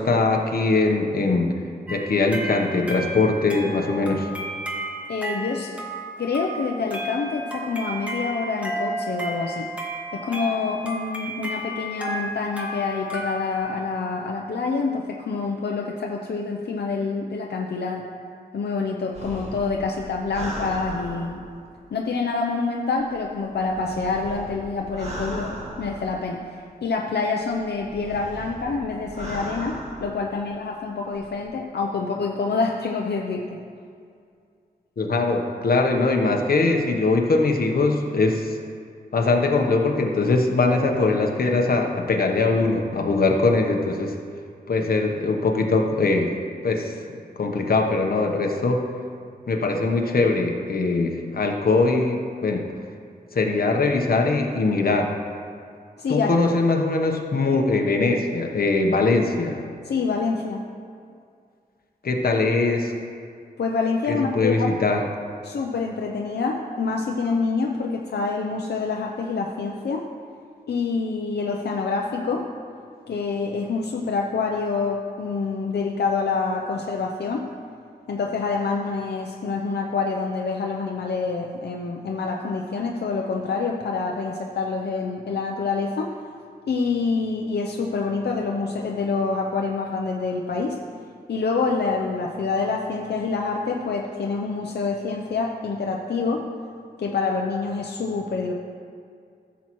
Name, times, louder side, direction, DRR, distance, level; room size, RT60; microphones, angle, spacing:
voice 1, 0.0-1.5 1.9-4.3 35.0-38.6 39.1-44.2 44.7-46.3 46.6-46.9 47.4-48.8 49.5-52.6 53.3-55.1 56.1-59.6 62.0-62.9 64.1-65.0, left 3 dB, 65° left, 2 dB, 1.0 m, -21 dB
sound 1, 1.9-13.6, right 1 dB, 10° right, 1.3 m, -33 dB
voice 2, 5.1-5.7 6.2-9.7 10.1-18.1 18.5-21.4 21.9-25.5 25.8-33.4 56.0-56.3 59.8-60.6 63.6-64.7 65.4-70.0 70.7-72.5 73.1-77.5 78.1-86.1 86.7-90.8 91.3-96.5 97.0-98.5, left 4 dB, 85° left, 0 dB, 0.6 m, -26 dB
Gas Mask breath, 19.1-21.7 22.9-26.5 27.4-30.4 31.0-31.4, right 1 dB, 40° right, 1.9 m, -37 dB
15.0 x 7.2 x 3.1 m, 2.3 s
wide cardioid pair, 135°, 17 cm